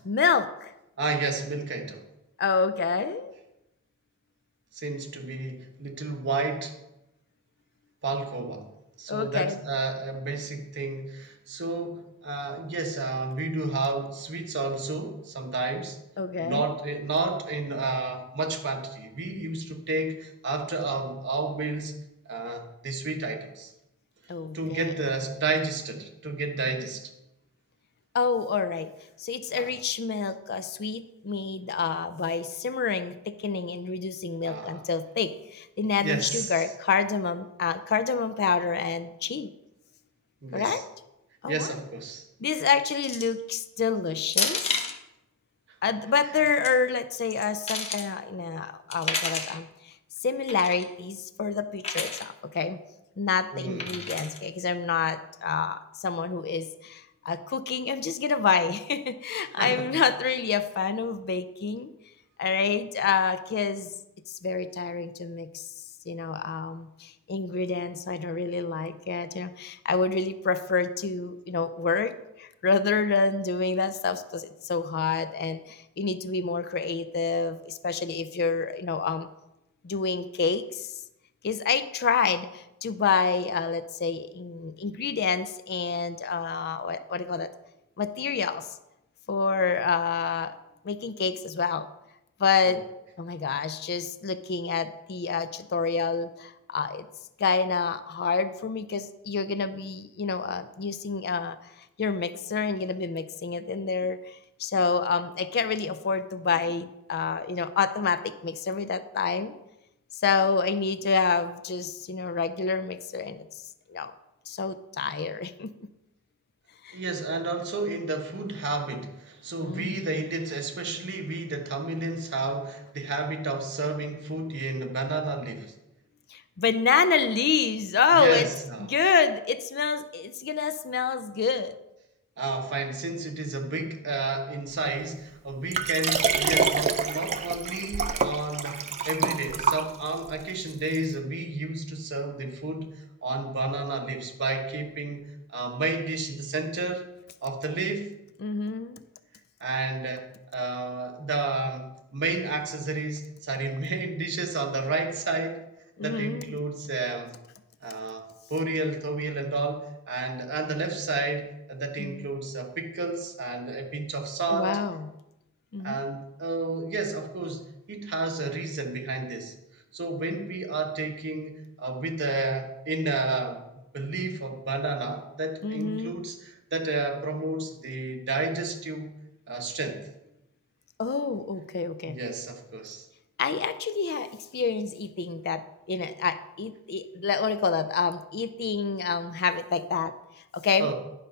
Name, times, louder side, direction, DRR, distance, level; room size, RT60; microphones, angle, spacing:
voice 1, 0.0-0.7 2.4-3.3 9.1-9.6 16.2-16.7 24.3-24.9 28.1-28.9 29.2-39.5 40.5-40.8 41.4-41.8 42.4-44.7 45.8-49.7 50.2-52.8 53.2-61.9 62.4-63.9 64.3-65.6 66.1-79.3 79.8-80.9 81.4-87.5 88.0-88.6 89.3-90.5 90.8-91.9 92.4-92.8 93.2-97.1 97.4-101.6 102.0-109.5 110.2-113.5 113.9-114.1 114.5-115.7 116.8-117.0 119.6-120.0 126.3-128.5 128.9-131.7 148.4-149.0 156.0-156.6 162.0-162.3 164.5-165.1 165.7-166.0 175.6-176.2 181.0-182.2 183.4-185.6 185.9-190.1 190.5-190.9, left 5 dB, 45° left, 13 dB, 0.4 m, -27 dB
voice 2, 1.0-2.0 4.7-6.7 8.0-8.7 9.0-16.0 16.4-21.9 22.3-23.7 24.5-27.0 29.5-29.7 34.4-34.8 36.0-36.8 40.4-40.8 41.5-42.2 46.0-46.5 53.5-54.0 59.6-60.0 92.6-92.8 116.9-125.7 128.1-128.9 132.4-147.0 147.4-148.1 149.6-155.7 156.0-157.3 157.8-158.2 158.5-164.8 165.8-169.5 169.9-173.6 173.9-179.1 179.5-180.1 182.1-183.1 190.8-191.0, right 3 dB, 50° right, 4 dB, 1.2 m, -31 dB
sound 1, 43.0-43.4 44.3-45.0 46.3-46.7 47.3-48.1 48.9-49.6 50.5-50.9 51.8-52.3 53.8-54.4, left 4 dB, 30° left, 0.9 m, -30 dB
Liquid, 135.7-140.3 140.9-141.0, right 5 dB, 30° right, 0.4 m, -26 dB
10.5 x 5.2 x 5.5 m, 0.88 s
head